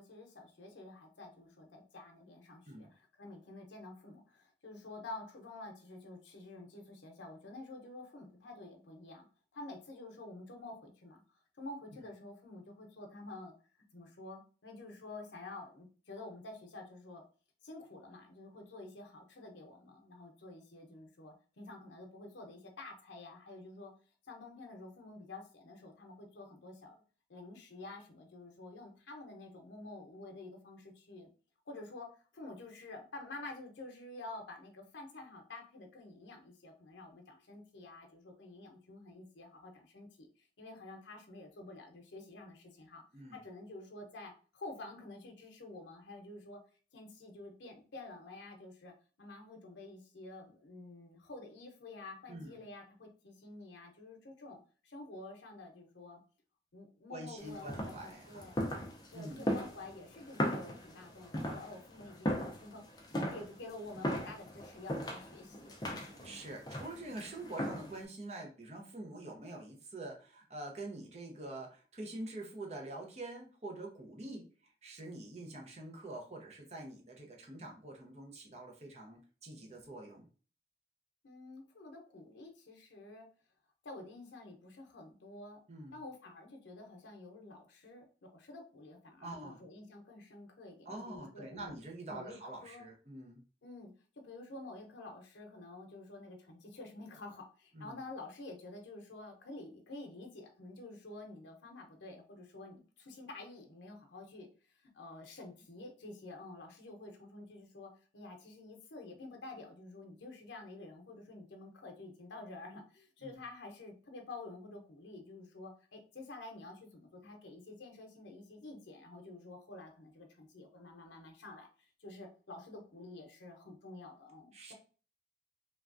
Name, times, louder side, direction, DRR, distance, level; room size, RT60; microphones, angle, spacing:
voice 1, 0.0-9.3 9.5-13.5 13.9-17.2 17.6-23.9 24.2-27.0 27.3-31.3 31.7-43.0 43.3-46.6 46.9-56.2 56.7-58.6 59.1-66.2 81.2-83.3 83.8-85.6 85.9-91.7 92.1-92.9 93.6-93.9 94.2-124.7, left 2 dB, 80° left, 3 dB, 0.7 m, -49 dB
voice 2, 57.1-58.4 59.1-59.5 66.2-74.4 74.8-80.3 85.7-86.0 89.2-89.6 90.9-93.4 97.7-98.0 113.2-113.3 124.5-124.7, right 2 dB, 35° right, 1 dB, 0.6 m, -46 dB
sound 1, 57.4-68.0, equal, 20° left, 0.5 m, -38 dB
3.2 x 2.3 x 2.5 m, 0.38 s
head